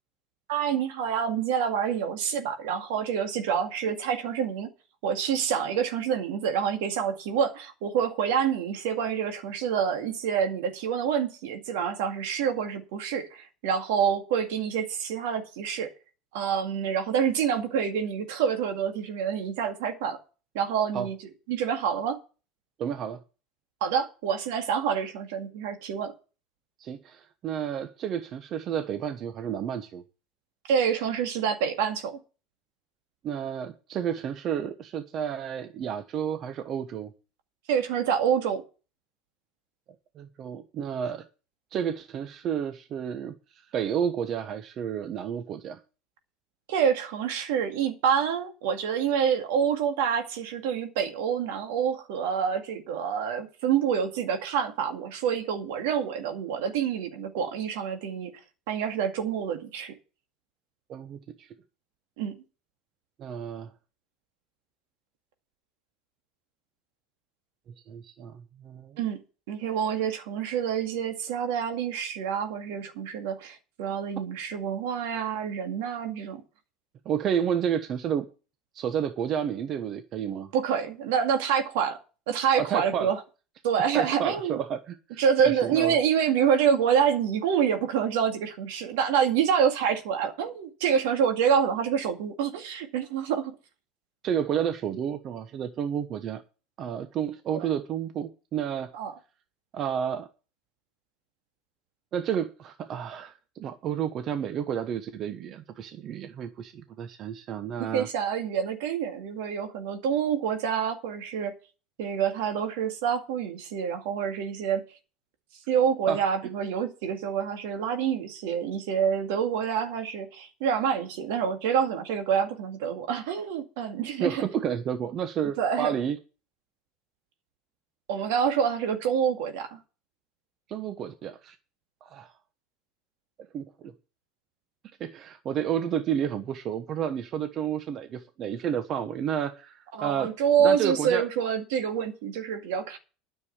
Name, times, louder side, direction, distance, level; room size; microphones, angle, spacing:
voice 1, 0.5-4.7 5.0-15.9 16.3-20.2 20.5-21.2 21.5-22.2 23.8-26.1 30.7-32.2 37.7-38.6 46.7-58.3 58.7-59.9 62.2-62.4 69.0-69.2 69.5-76.4 80.5-82.0 82.3-83.2 83.6-84.6 85.2-93.5 98.9-99.1 107.8-111.5 112.0-114.8 115.7-124.4 125.6-125.9 128.1-129.8 139.9-143.0, right 8 dB, 75° right, 2.1 m, -27 dB
voice 2, 22.8-23.2 26.8-30.0 33.2-37.1 40.2-41.3 41.7-45.8 60.9-61.5 63.2-63.7 67.9-69.0 77.0-78.3 78.7-80.5 82.6-83.1 83.9-86.0 94.2-96.4 96.8-98.9 99.7-100.3 102.1-108.1 116.1-116.2 124.2-126.2 130.7-131.6 132.0-132.3 133.5-133.9 135.0-140.3 140.6-141.2, right 8 dB, 45° right, 1.1 m, -31 dB
9.8 x 7.0 x 8.6 m
supercardioid pair, 100°, 0 cm